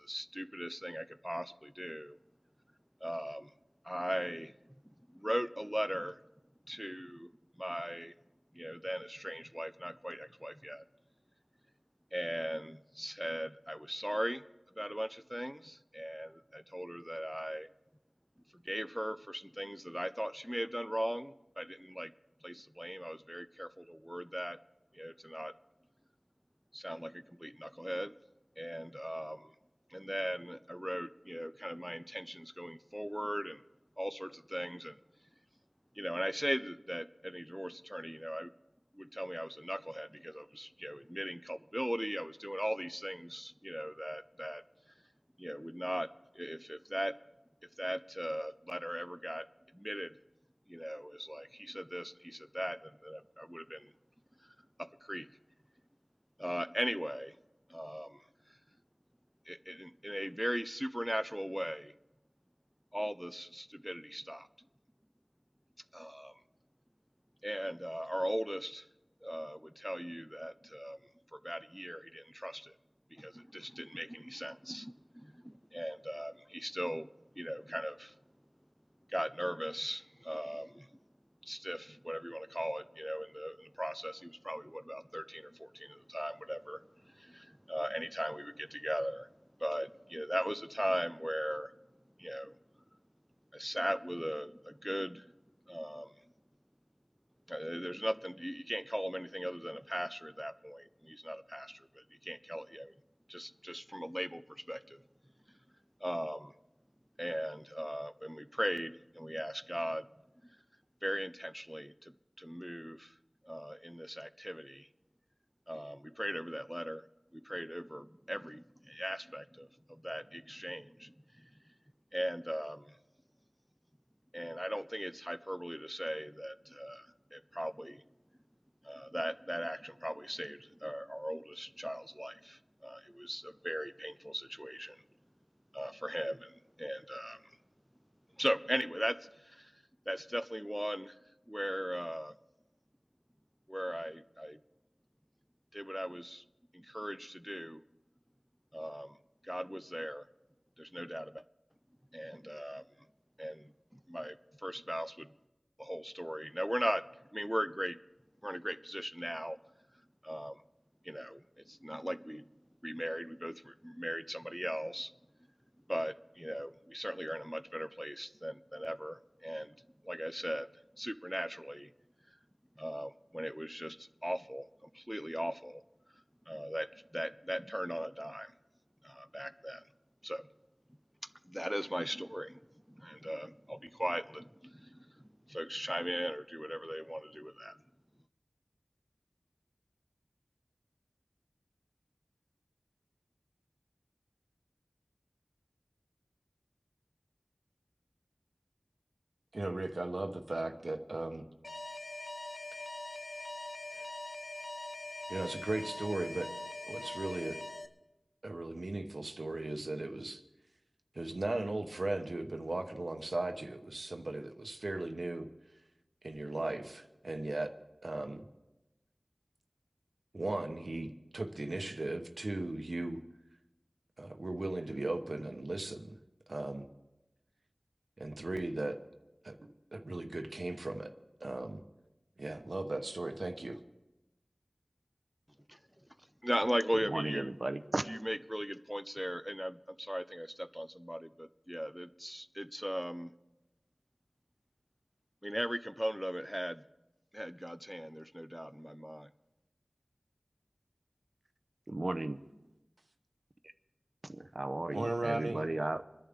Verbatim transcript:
the stupidest thing I could possibly do. Um, I wrote a letter to my, you know, then estranged wife, not quite ex-wife yet, and said I was sorry about a bunch of things, and I told her that I forgave her for some things that I thought she may have done wrong. I didn't like place the blame. I was very careful to word that, you know, to not sound like a complete knucklehead. And um, and then I wrote, you know, kind of my intentions going forward and all sorts of things. And you know, and I say that, that any divorce attorney, you know, I would tell me I was a knucklehead because I was, you know, admitting culpability. I was doing all these things, you know, that that you know would not, if if that if that uh, letter ever got admitted, you know, as like he said this and he said that, then, then I, I would have been up a creek. Uh, anyway, um, in, in a very supernatural way, all this stupidity stopped. Um, and uh, our oldest uh, would tell you that um, for about a year he didn't trust it because it just didn't make any sense. And um, he still, you know, kind of got nervous, um, stiff, whatever you want to call it, you know, in the in the process. He was probably, what, about thirteen or fourteen at the time, whatever, uh, anytime we would get together. But, you know, that was a time where, you know, I sat with a, a good, um, there's nothing, you, you can't call him anything other than a pastor at that point. He's not a pastor, but you can't call it, I mean, just, just from a label perspective. Um, and uh, when we prayed and we asked God very intentionally to, to move uh, in this activity, um, we prayed over that letter. We prayed over every aspect of, of that exchange. And um, and I don't think it's hyperbole to say that uh, it probably, uh, that, that action probably saved our, our oldest child's life. Uh, it was a very painful situation uh, for him. And, and um, so anyway, that's, that's definitely one where, uh, where I, I did what I was encouraged to do. Um, God was there. There's no doubt about it. And, um, and my first spouse would the whole story. Now we're not, I mean, we're a great, we're in a great position now. Um, you know, it's not like we remarried. We both married somebody else, but you know, we certainly are in a much better place than, than ever. And like I said, supernaturally, uh, when it was just awful, completely awful, uh, that, that, that turned on a dime, uh, back then. So that is my story. And, uh, I'll be quiet and let folks chime in or do whatever they want to do with that. You know, Rick, I love the fact that, um, you know, it's a great story, but what's really a, a really meaningful story is that it was, it was not an old friend who had been walking alongside you. It was somebody that was fairly new in your life. And yet, um, one, he took the initiative. Two, you uh, were willing to be open and listen. Um, and three, that, that, that really good came from it. Um, yeah, love that story. Thank you. Not Michael, I mean, you, everybody. you make really good points there, and I'm, I'm sorry, I think I stepped on somebody, but yeah, it's it's. Um, I mean, every component of it had had God's hand. There's no doubt in my mind. Good morning. How are you, morning, everybody? I,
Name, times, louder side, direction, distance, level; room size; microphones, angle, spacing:
voice 1, 0.0-2.2 3.0-3.5 3.8-4.5 5.1-6.2 6.7-7.3 7.6-8.2 8.5-10.8 12.1-14.4 14.8-17.7 18.5-22.1 22.4-24.6 24.9-25.5 26.7-28.1 28.6-29.5 29.9-33.6 34.0-35.0 36.0-38.5 38.9-44.6 45.4-46.1 46.3-47.2 47.8-49.5 49.7-50.2 50.7-53.9 54.4-55.3 56.4-57.4 57.7-58.2 58.5-58.6 59.5-61.9 62.9-64.5 65.9-66.4 67.4-68.9 69.2-71.0 71.3-72.8 73.1-77.1 77.3-78.2 79.1-80.9 81.4-89.3 89.6-91.7 92.2-92.5 93.5-95.3 95.7-96.1 97.5-102.9 103.3-105.0 106.0-106.5 107.2-110.1 111.0-113.1 113.4-114.9 115.7-117.0 117.3-121.7 122.1-123.0 124.3-128.0 128.8-135.0 135.7-137.6 138.4-139.7 140.1-141.2 141.5-142.3 143.7-144.6 145.7-146.4 146.7-147.8 148.7-149.2 149.4-150.3 150.8-151.4 152.1-152.8 153.4-155.3 155.8-157.0 157.3-158.0 158.4-159.6 160.2-160.6 161.0-162.5 162.8-165.1 165.9-169.8 170.0-170.7 171.0-171.9 172.8-175.8 176.5-178.5 179.0-179.8 180.2-180.5 181.4-182.6 182.9-185.1 185.5-187.8 235.7-235.8 236.4-237.6 238.0-243.3 245.4-246.8 247.3-249.3, equal, 5° right, 0.5 m, -39 dB
voice 2, 199.5-201.4 204.0-204.1 205.3-206.5 206.9-207.6 208.4-210.4 211.1-215.5 216.2-217.7 218.0-218.5 220.3-223.2 224.2-226.2 226.5-226.9 228.2-229.0 229.4-229.6 229.9-231.1 231.4-231.8 232.4-233.8 254.9-255.6, right 2 dB, 85° right, 1.0 m, -37 dB
Alarm, 201.6-207.9, left 2 dB, 85° left, 0.8 m, -43 dB
voice 3, 237.1-238.0 251.9-252.4 254.5-256.0, right 2 dB, 60° right, 0.8 m, -34 dB
26.5 x 10.5 x 3.7 m
wide cardioid pair, 45°, 0 cm